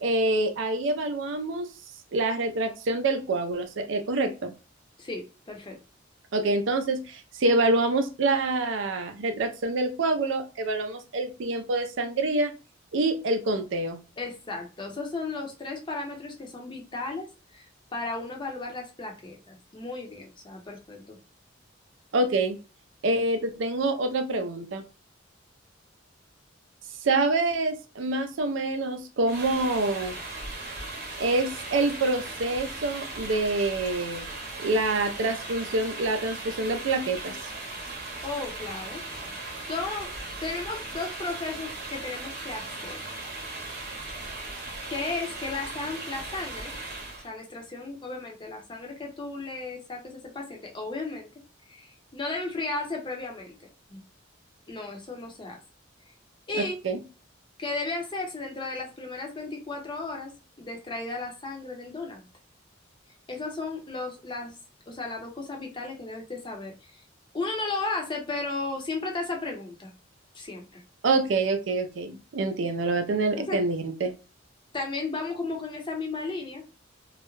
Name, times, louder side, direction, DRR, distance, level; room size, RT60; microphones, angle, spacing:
voice 1, 0.0-1.7 2.1-4.5 6.3-12.5 12.9-14.0 22.1-22.6 23.0-24.8 27.0-30.1 31.2-34.3 34.6-37.5 56.8-57.0 71.0-74.1, right 2 dB, 70° right, 7 dB, 0.4 m, -26 dB
voice 2, 5.0-5.8 14.2-17.3 17.5-21.2 38.2-39.0 39.7-40.1 40.4-43.0 44.9-46.7 47.2-51.3 51.7-53.6 53.9-54.0 54.7-55.6 56.5-56.8 57.6-60.3 60.6-62.2 63.3-64.5 64.9-67.0 67.3-69.9 70.3-70.8 73.4-73.6 74.7-76.6, left 3 dB, 25° left, 1 dB, 0.6 m, -34 dB
sound 1, 29.3-47.3, right 2 dB, 50° right, 0.8 m, -38 dB
2.3 x 2.1 x 3.0 m, 0.32 s
head